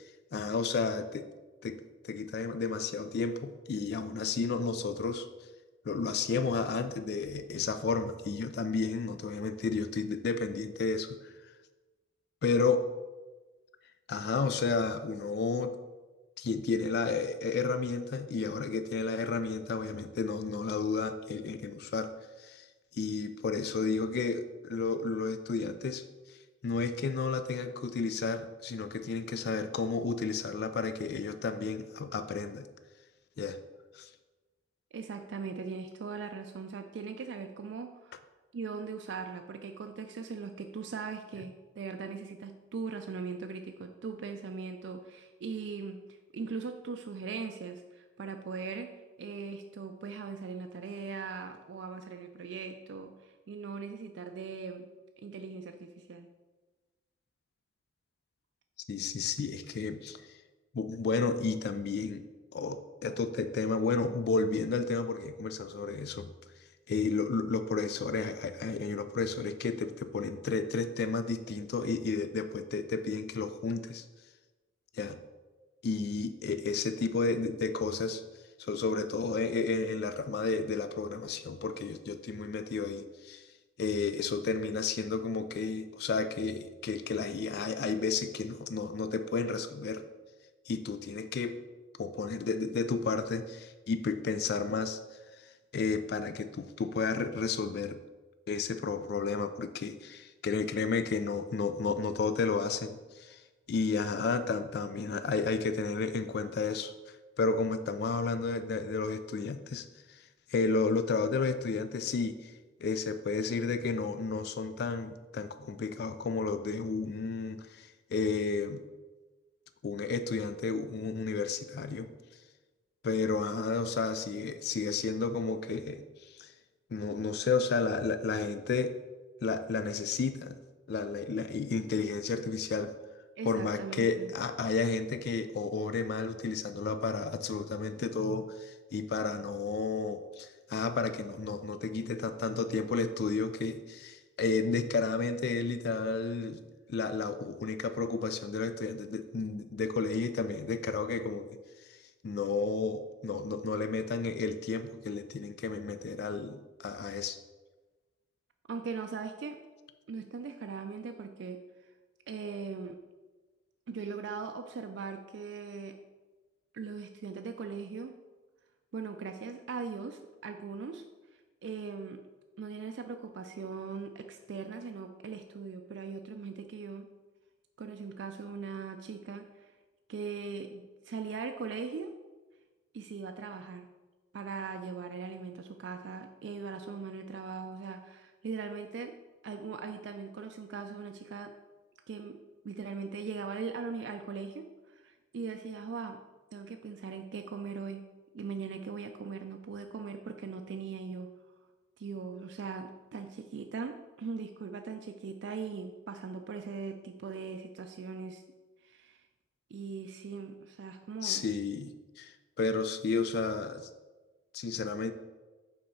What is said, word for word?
Ajá, o sea, te, te, te quita dem- demasiado tiempo y aún así no- nosotros lo, lo hacíamos a- antes de esa forma. Y yo también, no te voy a mentir, yo estoy de- dependiente de eso. Pero, ajá, o sea, uno ti- tiene la eh, herramienta y ahora que tiene la herramienta, obviamente no, no la duda en, en- en usar. Y por eso digo que lo- los estudiantes no es que no la tengan que utilizar, sino que tienen que saber cómo utilizarla para que ellos también a- aprendan. Ya. Exactamente, tienes toda la razón. O sea, tienen que saber cómo y dónde usarla, porque hay contextos en los que tú sabes que de verdad necesitas tu razonamiento crítico, tu pensamiento y incluso tus sugerencias para poder eh, esto, pues avanzar en la tarea o avanzar en el proyecto y no necesitar de inteligencia artificial. Sí, sí, sí, es que, bu- bueno, y también, oh, esto este tema, bueno, volviendo al tema, porque he conversado sobre eso, eh, lo- lo- los profesores, hay, hay- hay unos profesores que te, te ponen tres, tres temas distintos y, y de- después te, te piden que los juntes, ¿ya? Y eh, ese tipo de, de- de cosas, son sobre todo en, en- en la rama de, de la programación, porque yo, yo estoy muy metido ahí, eh, eso termina siendo como que, o sea, que, que, que las I A hay, hay veces que no, no, no te pueden resolver y tú tienes que po- poner de, de- de tu parte y pe- pensar más eh, para que tú, tú puedas re- resolver ese pro- problema, porque cré- créeme que no, no, no, no todo te lo hacen. Y ajá, tam- también hay, hay que tener en cuenta eso. Pero como estamos hablando de, de- de los estudiantes, eh, lo- los trabajos de los estudiantes sí, eh, se puede decir de que no, no son tan, tan complicados como los de un, eh, un estudiante un universitario. Pero ajá, o sea, sigue, sigue siendo como que no, no sé, o sea, la, la- la gente la, la necesita, la, la- la inteligencia artificial, por más que Exactamente. ha- haya gente que o- obre mal utilizándola para absolutamente todo y para no, ah, para que no, no, no te quite tan- tanto tiempo el estudio que eh, descaradamente es literal la, la única preocupación de los estudiantes de, de colegio y también es descarado que como que no, no, no, no le metan el tiempo que le tienen que meter al, a, a eso. Aunque no, ¿sabes qué? No es tan descaradamente porque em, yo he logrado observar que los estudiantes de colegio, bueno, gracias a Dios, algunos em, no tienen esa preocupación externa, sino el estudio, pero hay otros, gente que yo conocí un caso de una chica que salía del colegio y se iba a trabajar para llevar el alimento a su casa e ayudar a su mamá en el trabajo. O sea, literalmente, hay, ahí también conocí un caso de una chica que literalmente llegaba al, a la uni- al colegio y decía, wow, tengo que pensar en qué comer hoy y mañana qué voy a comer. No pude comer porque no tenía y yo. Dios, o sea, tan chiquita, disculpa, tan chiquita y pasando por ese tipo de situaciones. Y sí, o sea, es como, Sí, pero sí, o sea, sinceramente.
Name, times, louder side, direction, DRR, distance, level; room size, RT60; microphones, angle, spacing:
voice 1, 0.3-1.3 1.6-5.3 5.9-11.3 12.4-12.9 14.1-15.8 16.4-22.1 22.4-22.7 22.9-26.0 26.6-32.6 33.4-33.6 33.9-34.1 58.9-60.3 60.7-62.2 62.5-66.3 66.9-74.0 74.9-75.2 75.8-78.2 78.6-83.5 83.8-90.0 90.7-91.6 92.0-95.0 95.7-98.0 98.5-103.4 103.7-106.9 107.4-110.2 110.5-112.5 112.8-118.8 119.8-122.1 123.0-126.5 126.9-128.9 129.4-130.6 130.9-132.9 133.5-146.6 146.9-151.6 151.9-152.0 152.2-157.4 211.2-213.9 214.5-215.1, left 4 dB, 60° left, 11 dB, 0.3 m, -32 dB
voice 2, 34.9-38.2 38.5-54.9 55.2-56.3 133.4-134.3 158.7-159.6 160.1-161.6 162.3-163.0 163.9-165.9 166.7-168.2 168.9-171.0 171.6-172.2 172.6-177.1 177.8-179.7 180.1-182.1 182.9-183.9 184.3-189.1 189.4-191.5 192.1-192.4 192.6-196.2 196.5-198.0 198.3-201.3 202.0-208.4 208.8-209.2 209.7-211.4, right 5 dB, 75° right, 6 dB, 0.4 m, -40 dB
5.4 x 4.0 x 5.5 m, 1.2 s
head